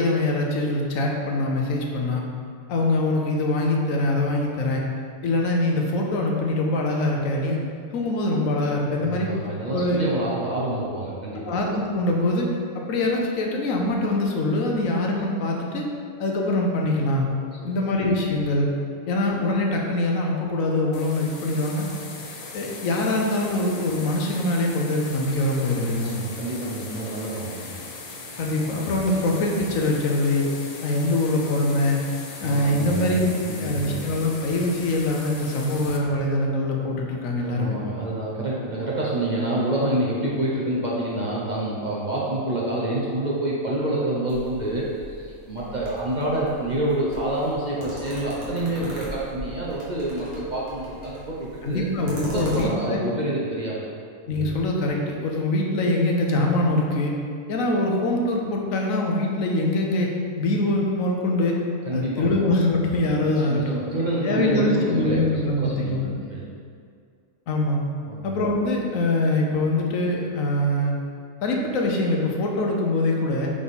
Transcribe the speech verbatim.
தெரியாதவங்க யாராச்சும் சேட் பண்ணா, மெசேஜ் பண்ணா, அவங்க உனக்கு இத வாங்கி தரேன், அத வாங்கி தரேன். இல்லன்னா நீ இந்த ஃபோட்டோ அனுப்பு. நீ ரொம்ப அழகா இருக்க. நீ தூங்கும்போது ரொம்ப அழகா இருக்க. இந்த மாரி ஆமா. இதெல்லாம் ஒரு சொல்லி அவங்கள ஆ ஆர்வமாக்குவாங்க. கண்டிப்பா. ஆர்வத்த தூண்டும்போது, அப்படி யாராச்சும் கேட்டா நீ அம்மாட்ட வந்து சொல்லு. அது யாருன்னு பார்த்துட்டு, அதுக்கப்புறம் நம்ம பண்ணிக்கலாம். இந்த சூப்பர். மாரி விஷயங்கள். ஏன்னா, உடனே டக்குனு ஏன்னா அனுப்பக்கூடாது. அப்புறம் இது பண்ணிடுவாங்க. எ யாரா இருந்தாலும் ஒரு ஒரு மனுஷங்க மேலயே வந்து நம்பிக்கை வரக்கூடாது இல்லைங்களா? ஆமா. கண்டிப்பாங்க. ரொம்ப அழகா சொன்னீங்க. கண்டிப்பா. அப்புறம் வந்து ப்ரொஃபைல் பிக்சர் வைக்கிறது. நான் எந்த ஊர்ல பொறந்தேன். அ இந்த மாரி அ விஷயங்கள்லாம் பிரைவசியே இல்லாம இந்த சமூக வலைதளங்கள்ல போட்டுட்டு இருக்காங்க எல்லாருமே. ஆமாங்க. அதுதான் கரெக்ட் கரெக்ட்டா சொன்னீங்க. ஏன்னா, உலகம் இன்னைக்கு எப்படி போயிட்டு இருக்குன்னு பார்த்தீங்கன்னா, தான் ப பாத்ரூம்குள்ள காலைல எந்திச்சு உள்ள போய் பல் வெளக்குறது முதற்கொண்டு, மத்த அன்றாட நிகழ்வு சாதாரணமா செய்யக்கூடிய செயல்கள் அத்தனையுமே வந்து ரெக்கார்ட் பண்ணி, அத வந்து மக்கள் பார்க்கணும். அத போட்டு விட்டுட்டு கண்டிப்பா. ஒருத்தவங்க சந்தோஷப்படுறாங்க. வீட்ல அது விபரீதம் தெரியாம. நீங்க சொல்றது கரெக்ட். ஒருத்தவங்க வீட்ல எங்கெங்க ஜாமானம் இருக்கு. ஏன்னா ஒரு ஹோம் டூர் போட்டாங்கன்னா, அவங்க வீட்ல எங்கெங்க பீரோ முதற்கொண்டு அது கண்டிப்பாங்க. திருடுறதா இருக்கட்டும், யாராவதா நிச்சயமா. இருக்கட்டும். திருடன் தேவையில்லாத கண்டுபிடிக்க விஷயங்கள் முடியல. எல்லாமே பண்ண சிறப்பா சொன்னீங்க பார்த்தீங்கன்னா உண்மையிலே. ஆமா. ஆமா. அப்புறம் வந்து அ இப்ப வந்துட்டு அ தனிப்பட்ட விஷயங்கள் இப்ப ஃபோட்டோ எடுக்கும்போதே கூட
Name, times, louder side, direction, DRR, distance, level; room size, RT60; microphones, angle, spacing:
voice 1, 0.0-2.2 2.7-4.8 5.2-7.6 7.9-9.3 9.7-10.0 11.3-12.5 12.7-15.9 16.2-17.2 17.6-18.7 19.1-21.8 22.5-26.2 28.4-30.5 30.8-32.0 32.4-37.7 51.6-53.0 54.3-57.2 57.5-60.1 60.4-61.6 61.9-63.8 64.2-66.1 67.5-67.8 68.2-70.9 71.4-73.5, left 2 dB, 75° left, 0 dB, 1.2 m, -23 dB
voice 2, 9.0-11.6 17.6-17.7 25.9-27.7 32.4-34.0 37.5-51.9 52.2-53.9 61.9-62.4 63.4-66.5 68.1-68.3, right 1 dB, 45° right, -5 dB, 0.7 m, -27 dB
sound 1, 20.9-36.0, left 3 dB, 55° left, 0.4 m, -39 dB
sound 2, 44.2-52.6, equal, 90° right, 1.8 m, -39 dB
6.8 x 3.5 x 4.1 m, 2.2 s
omnidirectional pair, 1.4 m